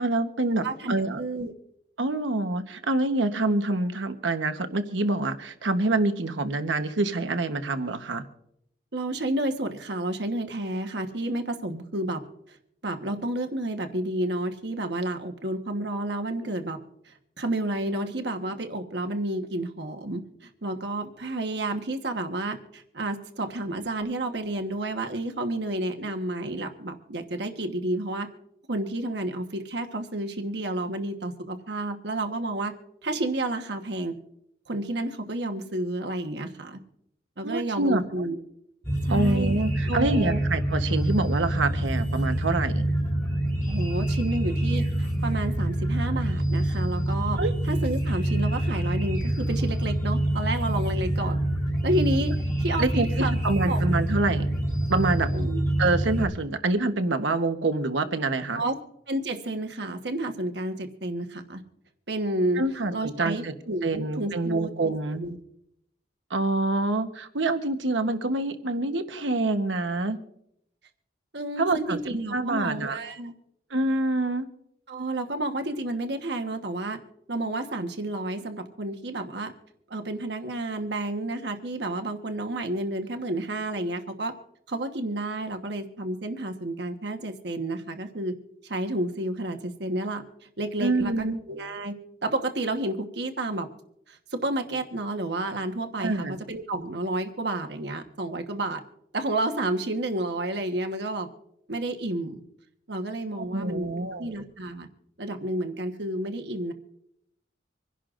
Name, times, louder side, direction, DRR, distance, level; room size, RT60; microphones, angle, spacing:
voice 1, 0.0-1.2 2.0-8.2 37.4-38.0 39.1-42.8 47.4-47.5 52.8-54.5 54.9-55.3 55.8-58.6 62.6-63.5 63.8-65.2 66.3-70.2 71.6-73.0 73.7-74.5 90.8-91.4 96.0-96.4 103.4-104.3, right 2 dB, 80° right, 8 dB, 1.1 m, -26 dB
voice 2, 0.6-1.5 8.9-12.2 12.8-16.8 17.1-28.3 28.7-32.7 33.0-34.1 34.7-36.8 37.4-38.4 39.0-39.5 39.9-40.4 43.7-47.4 47.7-51.4 51.8-53.8 55.3-55.6 58.5-58.7 59.1-61.6 62.1-62.6 62.9-64.7 65.2-65.4 71.3-73.3 74.9-77.0 77.3-79.5 79.9-84.3 84.7-88.3 88.6-90.2 90.6-92.0 92.2-93.7 94.1-98.8 99.1-101.3 101.7-102.4 102.9-103.9 104.2-104.9 105.2-106.7, right 1 dB, 60° right, 5 dB, 1.3 m, -30 dB
sound 1, 38.8-56.3, right 1 dB, 15° left, 2.6 m, -26 dB
26.0 x 11.0 x 2.5 m, 0.77 s
head